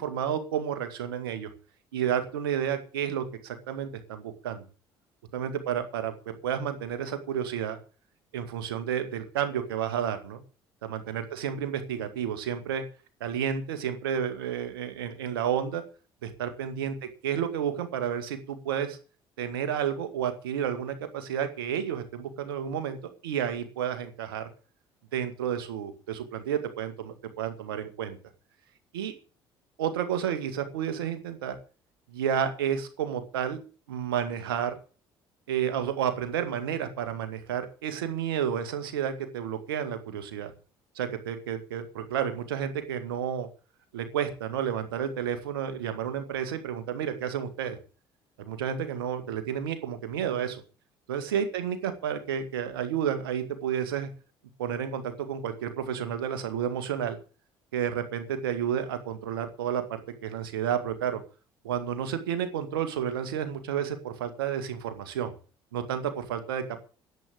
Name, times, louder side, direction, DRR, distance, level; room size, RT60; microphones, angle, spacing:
voice 1, 0.0-1.5 1.9-4.6 5.3-6.1 6.4-7.8 8.3-10.4 10.8-12.8 13.2-15.8 16.2-16.9 17.2-19.0 19.4-23.0 23.2-24.5 25.1-28.2 28.9-29.2 29.8-31.6 32.1-33.6 33.9-34.7 35.5-40.5 41.0-43.5 43.9-47.8 48.4-50.6 51.1-54.1 54.6-57.2 57.7-61.2 61.6-65.3 65.7-66.8, right 9 dB, 85° right, 8 dB, 2.1 m, -31 dB
10.5 x 8.6 x 9.3 m, 0.37 s
hypercardioid pair, 60°, 12 cm